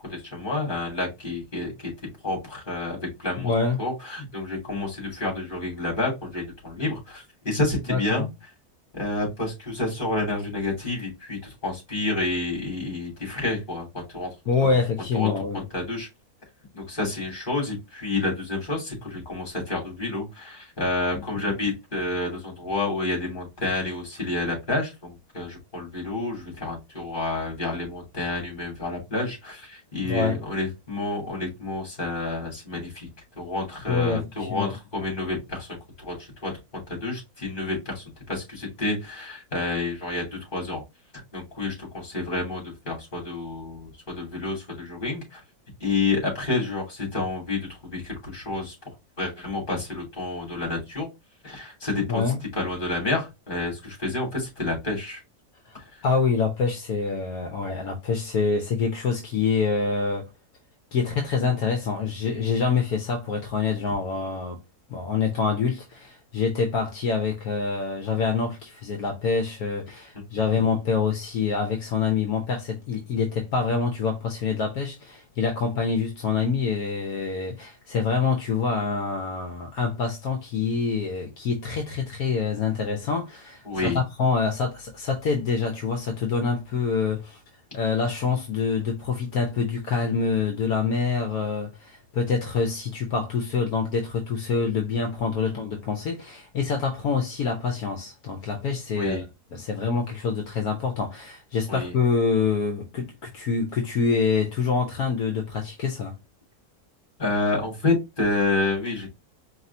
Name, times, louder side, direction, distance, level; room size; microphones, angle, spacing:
voice 1, 0.1-1.9 2.2-3.5 3.8-8.3 8.9-14.3 14.6-14.8 15.1-16.1 16.7-33.1 33.4-40.8 41.3-45.4 45.8-48.7 49.2-51.1 51.4-52.2 52.5-55.2 55.8-56.0 70.3-70.4 83.6-84.0 95.4-95.6 98.9-99.3 101.7-102.0 107.2-109.1, left 2 dB, 30° left, 2.9 m, -29 dB
voice 2, 3.4-3.8 7.9-8.2 14.5-15.6 30.1-30.4 33.9-34.7 52.1-52.4 56.0-60.3 60.9-64.6 64.9-87.4 87.7-99.2 99.5-106.1, left 5 dB, 75° left, 1.4 m, -26 dB
4.7 x 3.3 x 2.7 m
omnidirectional pair, 1.6 m